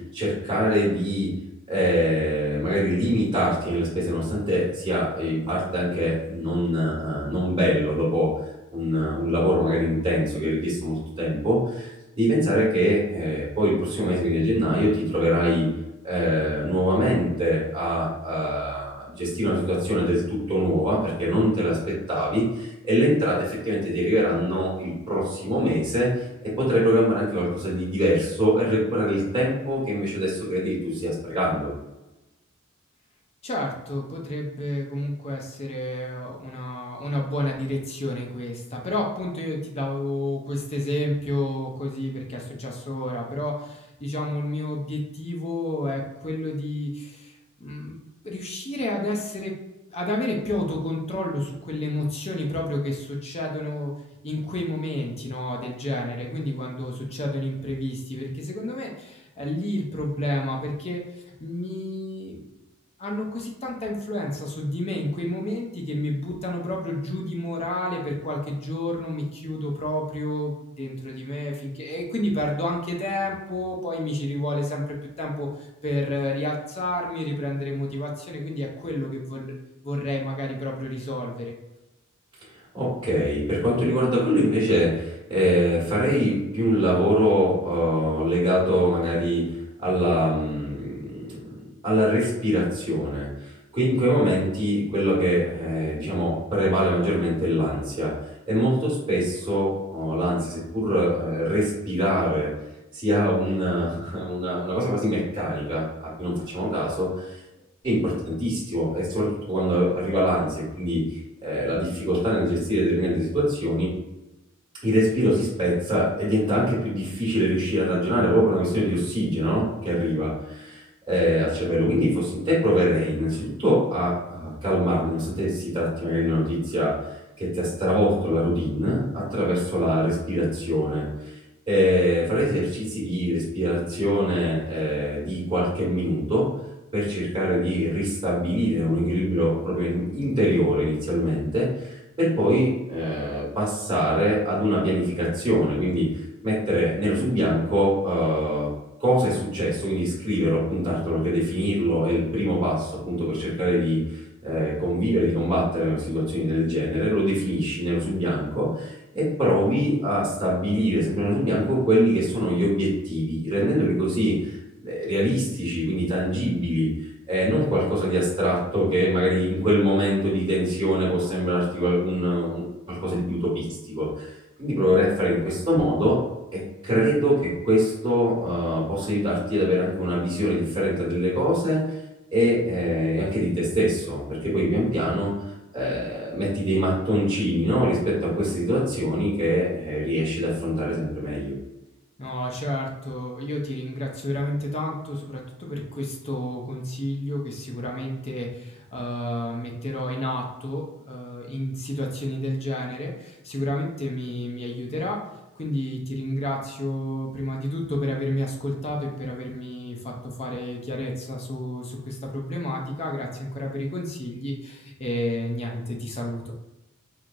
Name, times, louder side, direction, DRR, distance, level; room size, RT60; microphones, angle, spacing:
voice 1, 0.1-1.3 1.7-8.3 8.7-15.7 16.0-21.8 22.1-26.1 26.4-31.7 82.7-89.4 89.8-98.1 98.5-102.5 102.9-107.3 107.8-111.0 111.4-113.9 114.8-126.9 127.4-131.0 131.7-136.5 136.9-141.7 142.2-146.1 146.4-148.7 149.0-164.6 164.8-166.9 167.3-172.6 172.9-174.3 174.6-176.2 176.5-181.8 182.3-185.3 185.7-191.5, equal, 25° right, -7 dB, 1.3 m, -23 dB
voice 2, 33.4-48.0 48.2-49.5 49.9-53.9 54.2-62.5 63.0-79.5 79.8-81.5 192.2-205.2 205.6-216.4, left 1 dB, 30° left, 1 dB, 0.6 m, -30 dB
4.6 x 2.7 x 2.5 m, 0.95 s
head